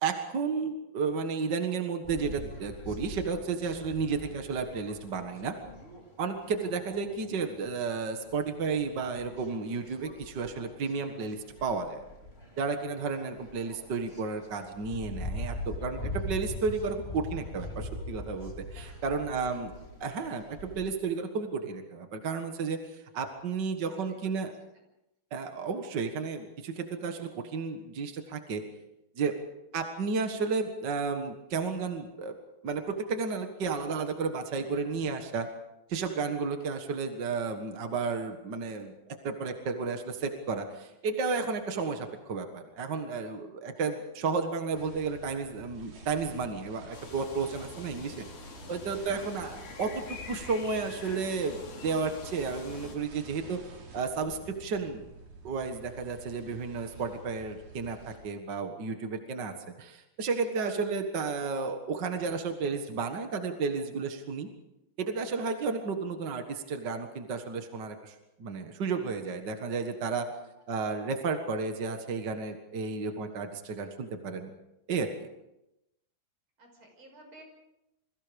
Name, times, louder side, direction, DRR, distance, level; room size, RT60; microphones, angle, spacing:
voice 1, 0.0-5.5 6.2-12.0 12.6-19.7 20.0-24.5 25.3-28.6 29.1-29.3 29.7-32.3 32.6-35.5 35.9-38.9 39.2-48.2 48.7-53.6 53.9-55.1 55.4-59.5 59.8-64.5 65.0-70.3 70.7-74.5 74.9-75.3, right 4 dB, 50° right, 6 dB, 1.3 m, -32 dB
sound 1, 2.0-20.9, left 1 dB, 15° left, 3.2 m, -42 dB
sound 2, 44.7-58.2, right 3 dB, 90° right, 6.0 m, -50 dB
Woodland Ambience Sound Effect - Duddingston Village, 46.9-53.0, left 4 dB, 60° left, 5.0 m, -45 dB
voice 2, 49.0-49.5 76.6-77.4, right 1 dB, 30° right, 3 dB, 6.5 m, -55 dB
28.5 x 22.5 x 5.2 m, 0.90 s
omnidirectional pair, 4.3 m